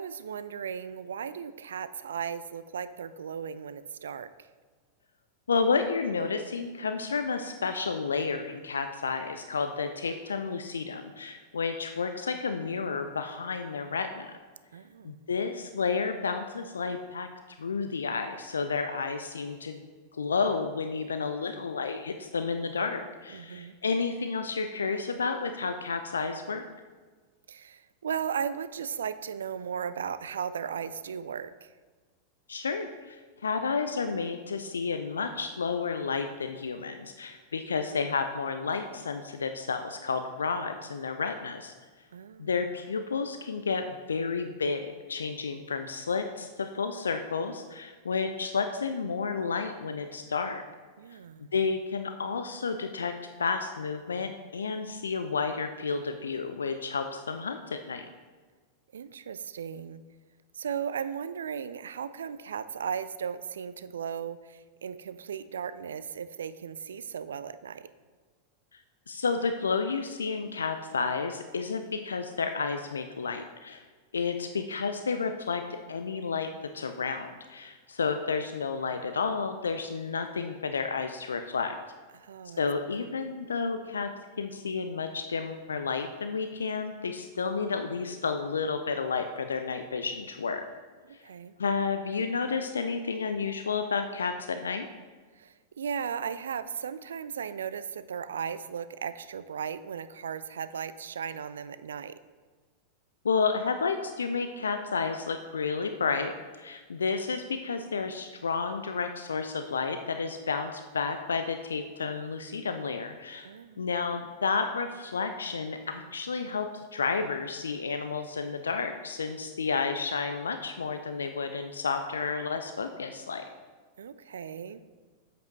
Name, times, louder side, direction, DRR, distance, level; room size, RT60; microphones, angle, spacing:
voice 1, 0.0-4.5 14.7-15.2 23.3-23.8 27.5-31.7 42.1-42.5 51.0-51.5 58.9-60.0 60.5-67.9 82.1-82.7 91.1-91.5 95.4-102.2 113.4-113.8 124.0-124.8, right 7 dB, 65° right, 14 dB, 0.3 m, -36 dB
voice 2, 5.5-14.3 15.0-17.3 17.6-19.8 20.1-26.6 32.5-41.7 42.4-50.6 51.5-53.1 53.4-58.1 68.7-68.8 69.1-73.8 74.1-75.6 75.9-81.7 82.4-84.1 84.4-90.6 91.6-94.9 103.2-113.5 113.8-123.4, left 5 dB, 70° left, 7 dB, 0.4 m, -31 dB
8.1 x 7.7 x 3.1 m, 1.4 s
figure-of-eight pair, 90°, 0 cm